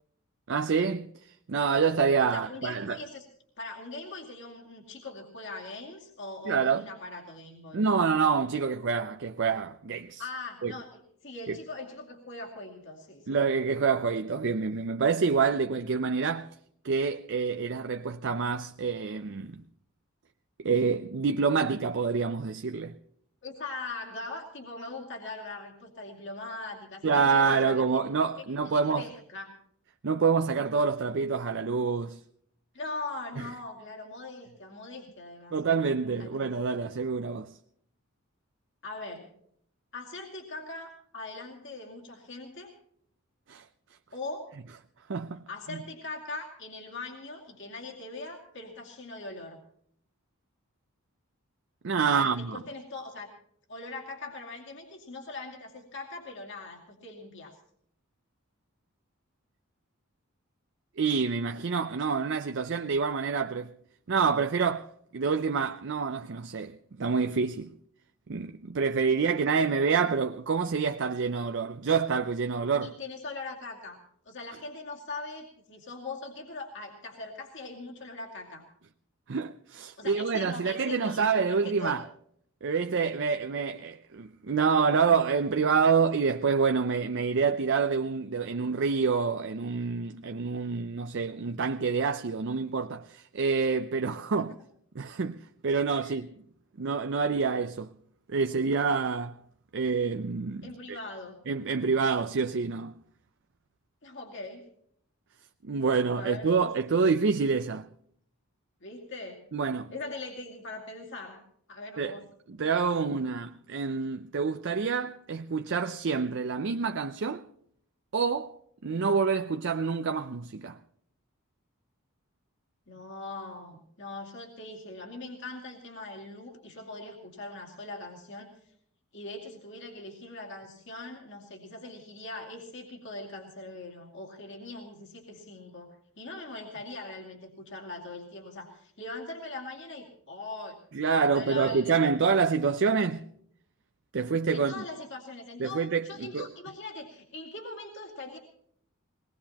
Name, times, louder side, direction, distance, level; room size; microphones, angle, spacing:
voice 1, 0.5-1.1 1.5-3.0 6.5-6.9 7.7-10.2 10.6-10.7 11.5-11.6 13.3-16.5 16.8-19.6 20.6-23.0 27.0-29.0 30.0-32.2 35.5-37.6 43.5-43.6 45.1-45.4 45.7-45.8 51.8-52.6 61.0-63.7 64.1-67.7 68.3-72.9 79.3-82.0 82.6-94.5 95.0-96.3 96.8-97.9 98.3-99.4 99.7-101.0 101.5-102.9 105.6-107.9 109.5-109.9 112.0-112.2 112.6-117.4 118.1-118.6 118.8-120.8 140.9-143.3 144.1-144.8 145.6-146.5, right 5 dB, 60° right, 0.5 m, -27 dB
voice 2, 2.3-3.3 3.6-7.9 10.2-13.4 23.4-28.1 28.7-29.6 32.7-37.0 38.8-39.3 39.9-42.7 44.1-44.5 45.5-49.6 52.0-53.3 53.7-57.6 62.0-62.1 69.1-69.7 72.8-74.0 74.2-78.7 80.0-82.0 94.4-94.5 95.9-96.2 100.6-101.4 104.0-104.6 105.9-106.7 108.8-109.4 109.9-111.4 111.7-112.2 122.9-128.5 129.1-140.8 141.1-142.0 144.5-148.4, left 2 dB, 60° left, 2.5 m, -41 dB
22.0 x 19.0 x 2.9 m
head